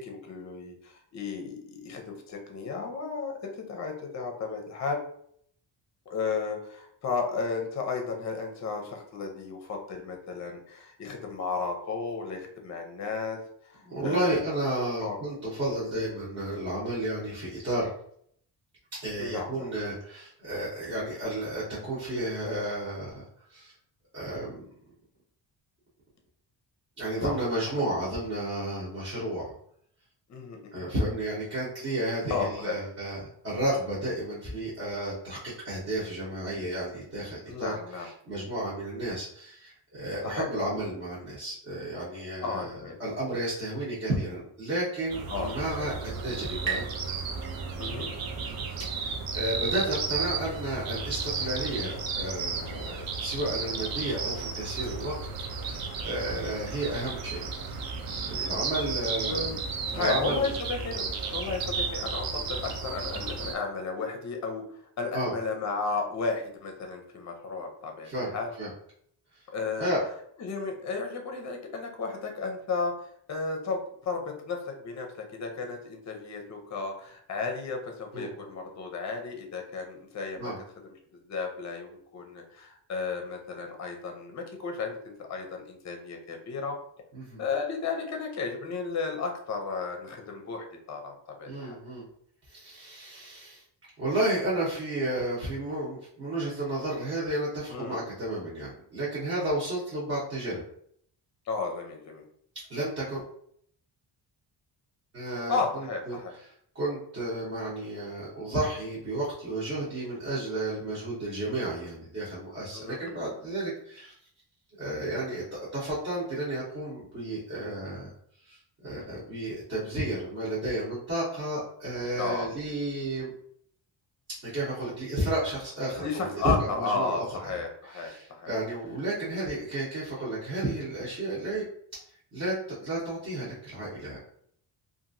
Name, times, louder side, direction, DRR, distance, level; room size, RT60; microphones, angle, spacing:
voice 1, 0.0-5.0 6.1-14.4 15.0-15.2 19.2-19.7 27.1-27.3 30.3-30.9 32.3-32.8 37.5-38.1 40.2-40.5 42.4-43.2 45.3-45.9 47.8-48.1 59.3-59.6 59.9-68.5 69.5-69.9 70.4-80.5 80.8-86.8 87.4-91.8 97.7-98.0 101.5-102.3 105.5-106.3 112.7-113.3 122.2-122.5 125.9-128.5, left 4 dB, 35° left, 3 dB, 0.5 m, -33 dB
voice 2, 13.8-17.9 19.0-23.7 24.1-24.6 27.0-29.5 30.7-42.6 43.0-45.9 46.2-46.9 48.9-55.1 55.6-57.4 58.3-59.6 59.9-60.5 65.1-65.3 68.0-68.3 68.6-68.7 69.8-70.0 78.1-78.3 80.4-80.6 87.1-87.4 91.5-92.1 92.5-93.6 94.0-100.6 102.7-103.2 105.1-106.2 106.7-114.1 114.8-118.1 118.4-123.3 124.4-127.6 127.9-131.6 132.3-134.3, right 1 dB, 30° right, -10 dB, 0.8 m, -32 dB
sound 1, 45.1-63.6, right 4 dB, 50° right, 0.4 m, -33 dB
sound 2, 45.2-48.6, right 7 dB, 70° right, 1.0 m, -40 dB
2.9 x 2.5 x 2.5 m, 0.65 s
wide cardioid pair, 170°, 46 cm